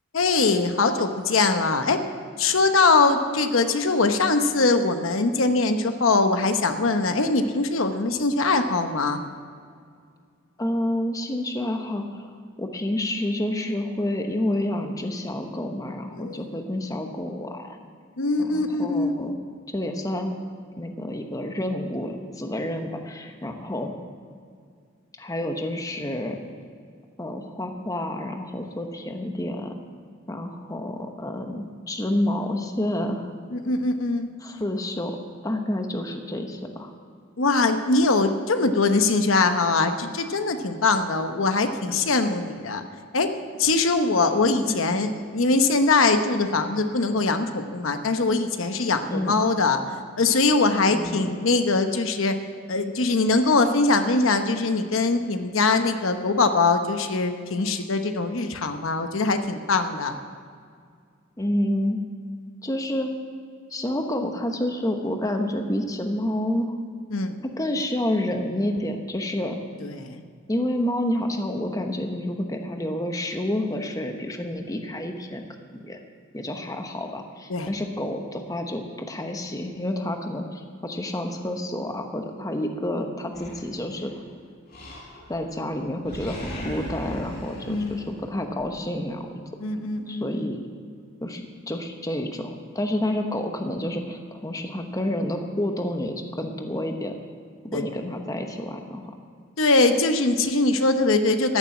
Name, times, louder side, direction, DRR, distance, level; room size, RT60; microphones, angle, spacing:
voice 1, 0.1-2.0 2.4-9.2 16.2-16.4 18.2-19.3 33.5-34.3 37.4-42.8 43.1-43.3 43.6-49.8 50.2-52.3 52.7-60.2 67.1-67.3 69.8-70.2 77.5-77.7 87.7-88.1 89.6-90.6 97.7-97.8 99.6-101.6, left 3 dB, 75° left, 7 dB, 0.9 m, -22 dB
voice 2, 10.6-12.3 12.6-17.8 18.4-19.4 19.7-20.3 20.8-23.9 25.2-26.4 27.2-29.7 30.3-33.3 34.4-35.1 35.4-36.9 44.7-44.9 49.1-49.4 50.9-51.4 61.4-62.0 62.6-63.1 63.7-66.7 67.6-69.6 70.5-75.5 75.7-76.0 76.3-84.1 85.3-89.4 90.1-90.6 91.2-97.1 97.6-99.1, left 1 dB, 15° left, 4 dB, 1.0 m, -29 dB
Animal, 83.3-84.2 84.7-85.5 85.7-88.7, equal, 50° left, 4.4 m, -38 dB
14.5 x 7.0 x 9.7 m, 2.2 s
head